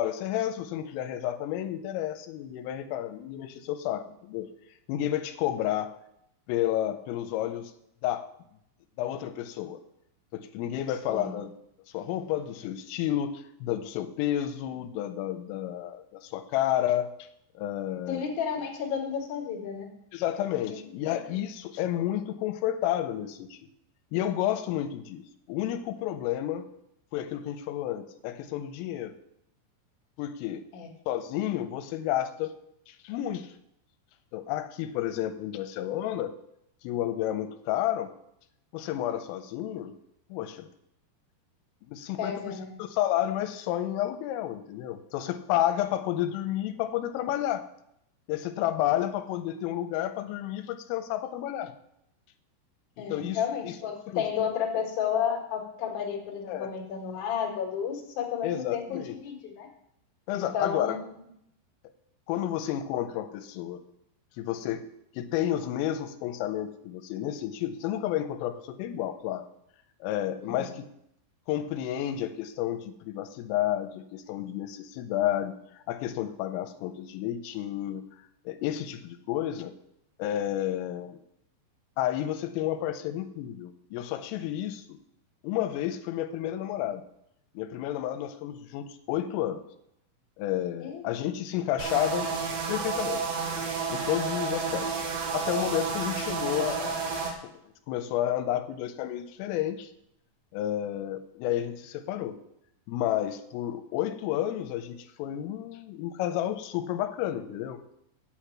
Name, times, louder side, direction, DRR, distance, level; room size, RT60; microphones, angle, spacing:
voice 1, 0.0-4.5 4.9-6.0 6.5-7.7 8.0-8.3 9.0-9.8 10.3-11.5 11.9-17.1 17.6-18.2 20.1-23.6 24.1-26.7 27.1-29.1 30.2-30.7 31.1-32.5 32.9-33.5 34.3-36.3 36.8-38.1 38.7-39.9 40.3-40.7 41.9-42.4 42.8-47.7 48.3-51.7 53.0-53.7 54.1-54.2 56.5-56.7 58.4-59.2 60.3-61.0 62.3-63.8 64.4-64.9 65.1-69.5 70.0-70.9 71.5-78.1 78.5-79.7 80.2-81.2 82.0-85.0 85.4-87.0 87.6-89.6 90.4-92.3 92.7-93.3 93.9-97.0 97.9-99.9 100.5-102.4 102.9-107.8, left 12 dB, 85° left, 9 dB, 3.2 m, -31 dB
voice 2, 11.1-11.4 18.1-19.9 20.7-21.5 30.7-30.9 42.2-42.7 53.0-59.7 60.3-61.2 70.4-70.7 90.8-91.0, left 7 dB, 55° left, 0 dB, 2.6 m, -32 dB
sound 1, 91.8-97.3, right 5 dB, 60° right, 2.7 m, -31 dB
8.5 x 8.4 x 5.9 m, 0.76 s
omnidirectional pair, 5.9 m